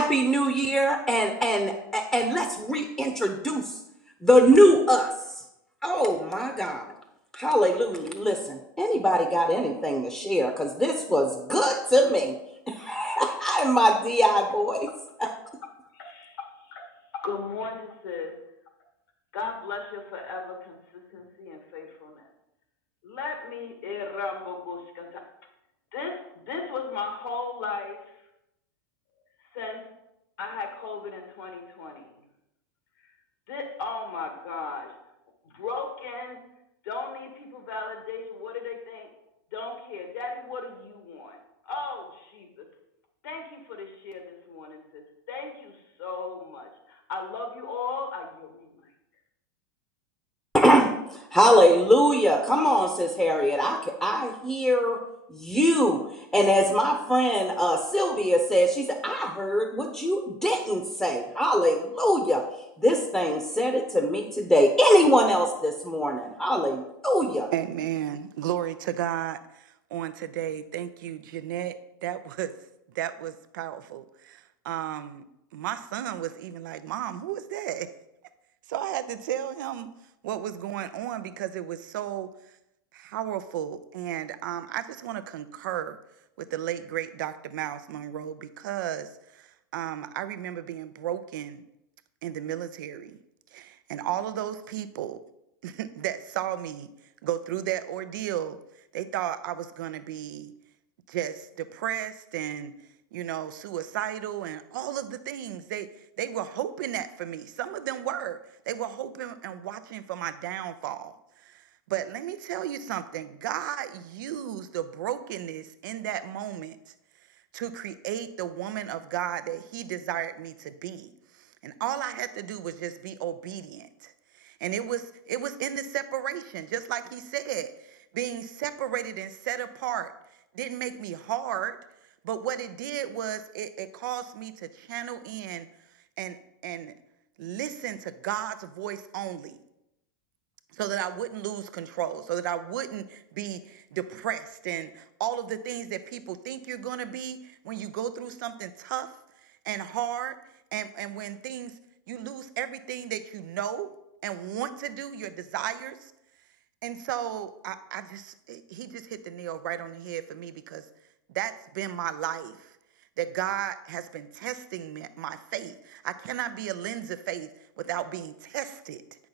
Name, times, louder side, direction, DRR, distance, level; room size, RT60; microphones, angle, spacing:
voice 1, 0.0-3.8 4.2-5.4 5.8-6.9 7.3-12.4 12.7-14.9 15.2-15.3 50.5-55.0 55.3-62.4 62.8-67.5, equal, 5° left, 4 dB, 0.9 m, -23 dB
voice 2, 15.9-16.9 17.1-18.3 19.3-22.3 23.0-25.2 25.9-28.1 29.5-29.9 30.4-32.1 33.5-34.9 35.5-36.4 36.8-39.1 39.5-41.4 41.6-42.7 43.2-48.9, left 4 dB, 70° left, 4 dB, 1.9 m, -36 dB
voice 3, 67.5-72.5 72.9-75.2 75.5-77.9 78.7-79.9 80.2-82.3 82.9-86.0 86.4-91.6 92.2-93.2 93.5-95.2 95.6-96.9 97.2-98.6 98.9-100.5 101.1-102.7 103.1-105.9 106.2-108.4 108.7-116.8 117.5-130.1 130.5-131.8 132.2-135.7 136.2-136.9 137.4-139.6 140.7-149.1 149.4-150.4 150.7-151.7 152.1-153.9 154.2-156.1 156.8-160.9 161.3-162.7 163.2-167.5 167.8-169.0, right 11 dB, 70° right, 12 dB, 0.6 m, -33 dB
8.5 x 5.9 x 4.0 m, 0.85 s
hypercardioid pair, 100°, 11 cm